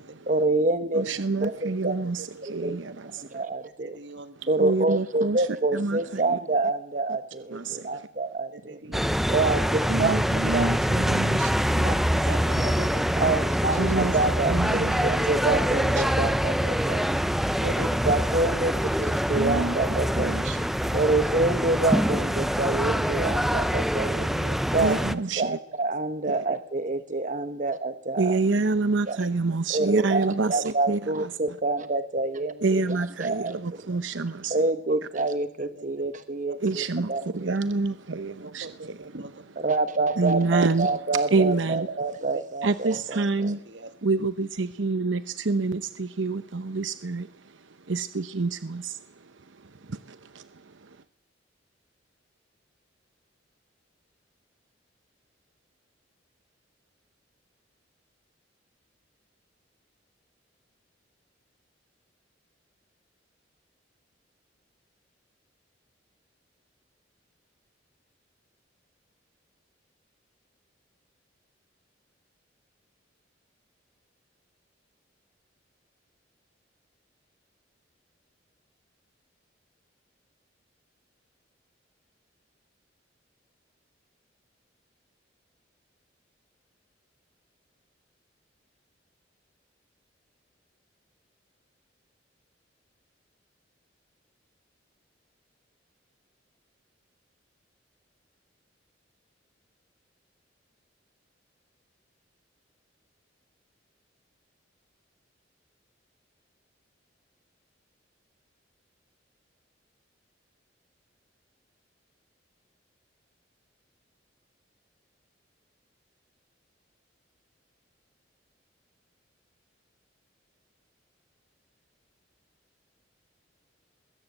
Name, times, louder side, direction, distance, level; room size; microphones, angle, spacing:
voice 1, 0.3-1.1 1.4-2.0 2.4-2.8 3.3-4.0 4.5-8.8 9.3-10.2 10.5-10.7 11.8-11.9 13.2-17.0 18.1-20.5 20.9-24.2 24.7-25.0 25.4-28.4 29.1-29.2 29.7-32.8 33.2-33.5 34.5-36.8 37.1-37.2 39.6-43.5, right 2 dB, 40° right, 1.1 m, -27 dB
voice 2, 0.9-3.4 4.6-5.5 5.7-6.4 7.5-8.1 9.9-12.1 13.8-14.2 14.5-15.2 16.0-16.2 19.3-19.7 20.1-21.1 24.8-25.6 26.3-26.4 28.2-31.3 32.6-34.6 36.6-39.0 40.2-42.0 42.6-43.6 44.0-51.0, right 3 dB, 85° right, 0.9 m, -28 dB
voice 3, 2.0-2.5 2.9-3.0 3.6-4.4 7.9-8.0 8.5-9.1 12.1-13.0 16.2-16.3 16.6-16.8 17.3-18.0 20.0-20.1 23.7-24.6 26.5-26.6 29.2-29.6 30.5-30.6 31.9-32.0 33.9-34.0 34.9-35.0 35.4-36.6 37.2-37.3 38.4-39.4 42.2-42.4 42.9-43.0 43.5-43.9, right 2 dB, 65° right, 2.0 m, -41 dB
sound 1, 8.9-25.2, equal, ahead, 0.7 m, -25 dB
21.0 x 17.0 x 8.1 m
head